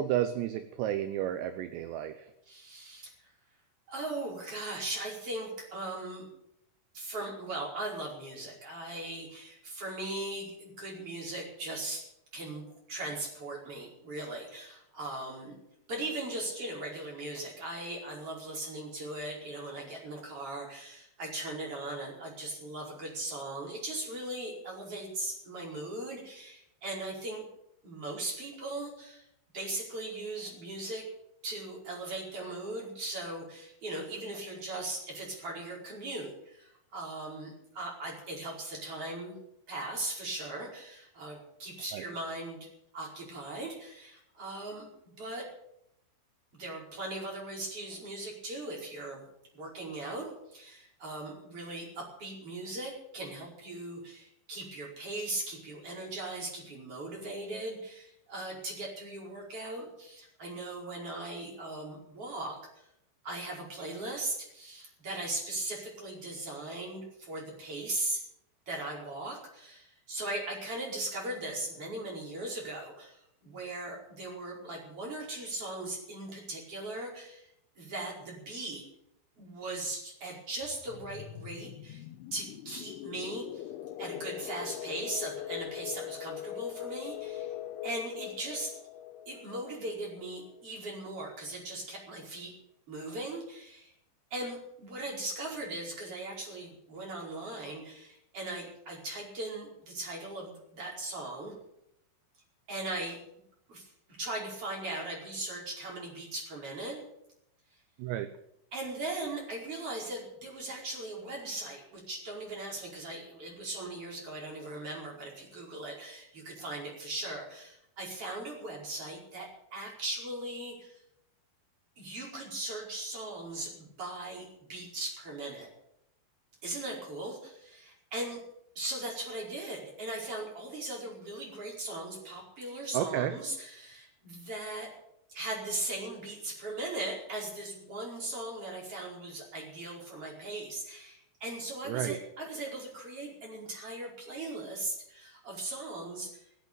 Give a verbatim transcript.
Does music play in your everyday life? Oh gosh, I think um from well, I love music. I For me, good music just can transport me, really. Um but even just, you know, regular music. I I love listening to it, you know, when I get in the car, I turn it on and I just love a good song. It just really elevates my mood, and I think most people basically use music to elevate their mood. So, you know, even if you're just, if it's part of your commute, um, I, I, it helps the time pass for sure, uh, keeps Right. your mind occupied. Um, but there are plenty of other ways to use music too. If you're working out, um, really upbeat music can help you keep your pace, keep you energized, keep you motivated uh, to get through your workout. I know when I um, walk, I have a playlist that I specifically designed for the pace that I walk. So I, I kind of discovered this many, many years ago, where there were like one or two songs in particular that the beat was at just the right rate to keep me at a good fast pace of, and a pace that was comfortable for me. And it just, it motivated me even more because it just kept my feet moving. And what I discovered is, because I actually went online and I, I typed in the title of that song, and I f- tried to find out, I researched how many beats per minute. Right. And then I realized that there was actually a website, which don't even ask me because I it was so many years ago I don't even remember, but if you Google it, you could find it for sure. I found a website that actually you could search songs by beats per minute. Isn't that cool? And so that's what I did. And I found all these other really great songs, popular Okay. songs, that had the same beats per minute as this one song that I found was ideal for my pace. And so I was Right. a- I was able to create an entire playlist of songs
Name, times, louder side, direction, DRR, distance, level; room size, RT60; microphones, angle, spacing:
voice 1, 0.0-2.3 41.9-42.0 108.0-108.3 132.9-133.3 141.9-142.2, right 12 dB, 80° right, 10 dB, 2.9 m, -32 dB
voice 2, 2.5-3.3 3.9-6.3 6.9-12.0 12.3-15.6 15.9-27.5 27.8-29.2 29.5-31.1 31.4-39.4 39.7-42.7 42.9-44.9 45.2-45.5 46.5-49.2 49.5-62.9 63.2-68.2 68.7-73.2 73.4-77.5 77.8-78.8 79.4-82.0 82.3-83.7 84.0-87.5 87.8-88.7 89.3-92.5 92.9-93.9 94.3-101.6 102.7-103.2 103.7-107.0 108.7-121.0 122.0-125.7 126.6-128.4 128.8-134.9 135.3-146.4, right 2 dB, 30° right, -2 dB, 5.6 m, -39 dB
sound 1, 80.6-91.1, left 12 dB, 85° left, 3.3 m, -42 dB
19.0 x 8.1 x 8.9 m, 0.78 s
omnidirectional pair, 5.4 m